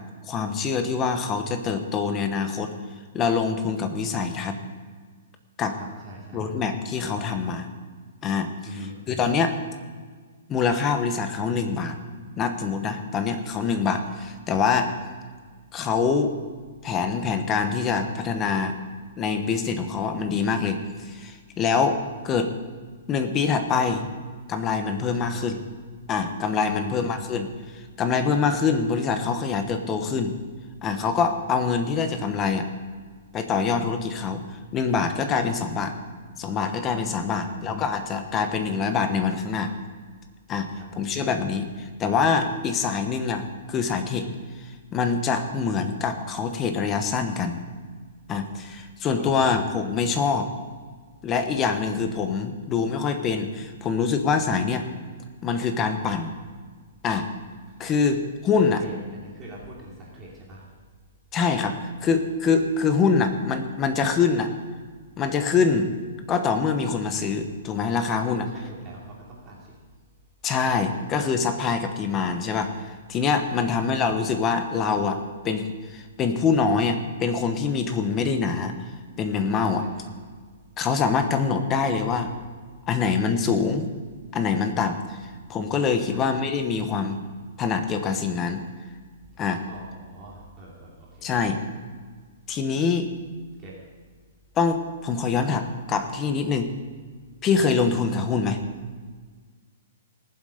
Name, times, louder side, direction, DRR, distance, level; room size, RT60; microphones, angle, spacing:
voice 1, 0.3-2.7 3.1-4.6 5.6-5.8 6.3-7.7 8.2-8.5 9.1-9.6 10.5-12.0 12.4-14.9 15.7-16.3 16.8-18.8 19.2-22.0 22.2-22.5 23.1-24.1 24.5-25.6 26.1-30.3 30.8-32.6 33.3-34.4 34.7-35.9 36.4-39.7 40.5-44.3 44.9-47.6 48.3-50.5 51.2-54.8 55.4-56.3 57.0-57.3 57.8-58.8 61.3-64.5 65.2-65.9 66.3-68.5 70.4-75.2 75.4-75.6 75.9-78.7 79.2-79.8 80.8-82.3 82.8-83.9 84.3-85.2 85.5-87.2 87.6-88.6 89.4-89.6 91.2-91.6 92.5-93.1 94.6-96.7 97.4-98.6, left 5 dB, 20° left, 7 dB, 1.0 m, -25 dB
voice 2, 5.8-6.5 8.6-9.0 25.1-25.3 26.7-26.9 37.3-37.5 40.7-40.9 49.1-49.7 57.7-57.9 58.5-60.7 68.3-69.8 73.6-73.7 79.8-80.3 86.0-86.3 89.7-91.3 93.6-93.7, right 1 dB, 15° right, -5 dB, 2.6 m, -44 dB
19.5 x 7.6 x 5.0 m, 1.5 s
hypercardioid pair, 165°, 0 cm